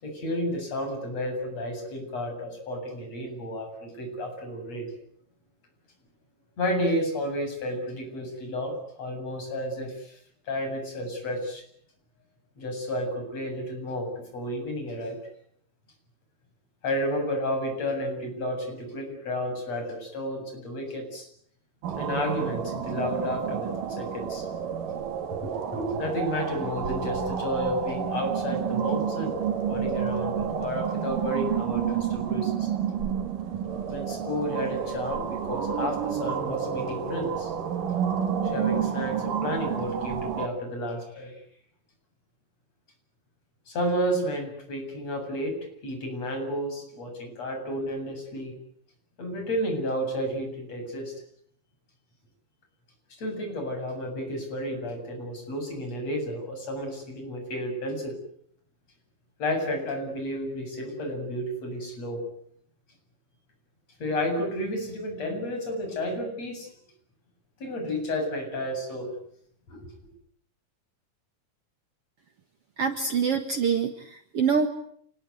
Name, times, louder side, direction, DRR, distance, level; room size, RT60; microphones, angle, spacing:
voice 1, 0.0-4.9 6.6-10.2 10.5-11.6 12.6-15.2 16.8-21.3 22.0-24.5 25.4-29.3 29.7-32.7 33.9-37.5 38.4-41.3 43.7-45.6 45.8-48.5 49.2-51.1 53.2-58.1 59.4-62.2 64.0-66.7 67.6-69.1 69.7-69.9, equal, 50° left, 4 dB, 9.0 m, -31 dB
sound 1, 21.8-40.5, right 8 dB, 80° right, 4.1 m, -30 dB
voice 2, 72.8-74.7, right 6 dB, 50° right, 7 dB, 2.3 m, -25 dB
28.0 x 21.5 x 9.5 m, 0.66 s
omnidirectional pair, 3.8 m